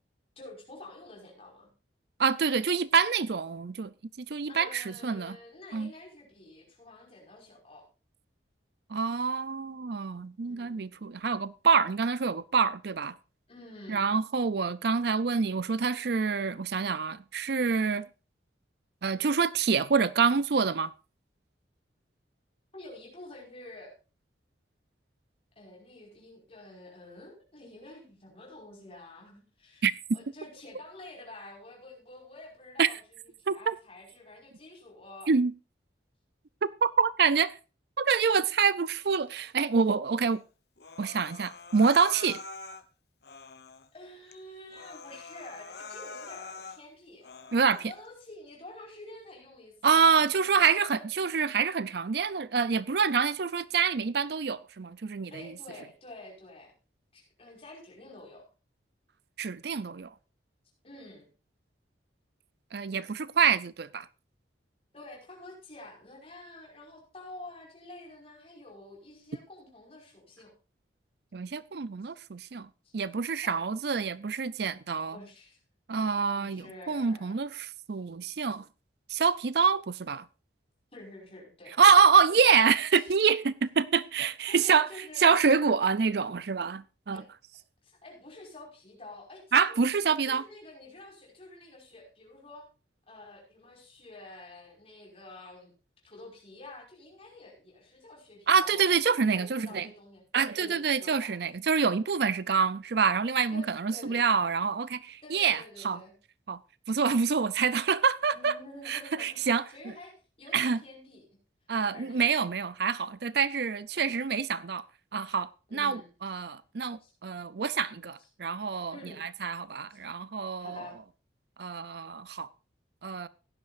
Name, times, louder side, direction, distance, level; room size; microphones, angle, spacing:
voice 1, 0.4-1.7 4.5-7.8 10.4-10.9 13.5-14.1 22.7-23.9 25.6-29.9 30.1-35.3 43.9-47.3 47.7-51.5 55.3-56.7 57.1-58.4 60.8-61.3 64.9-70.5 72.0-72.1 72.8-72.9 73.4-73.6 75.1-75.6 76.4-77.3 80.9-81.8 82.3-82.6 82.9-83.0 84.5-85.4 87.1-87.3 87.8-89.8 90.2-92.7 93.1-95.7 96.0-100.2 100.6-101.3 103.5-104.4 105.2-106.1 108.3-111.2 111.8-112.3 113.9-114.2 115.7-116.1 117.0-117.1 118.9-119.2 119.9-120.0 120.6-121.0, left 2 dB, 30° left, 5.3 m, -48 dB
voice 2, 2.2-5.4 5.7-5.9 8.9-13.2 13.9-18.1 19.0-20.9 29.8-29.9 32.8-32.9 33.5-33.8 35.3-35.5 36.6-37.5 38.0-40.4 41.0-42.4 47.5-47.9 49.8-55.5 59.4-60.1 62.7-64.1 71.3-72.7 72.9-75.2 75.9-78.6 79.1-80.2 81.8-84.9 85.2-87.2 89.5-90.4 98.5-99.9 100.3-106.0 106.5-106.6 106.9-108.6 108.9-109.6 110.5-110.8 111.7-114.8 115.1-120.8 121.6-122.5 123.0-123.3, right 5 dB, 60° right, 0.5 m, -26 dB
Human voice, 40.8-42.8 43.2-43.9 44.3-44.4 44.7-46.8 47.2-47.8, left 4 dB, 60° left, 1.1 m, -44 dB
16.5 x 11.0 x 2.6 m
head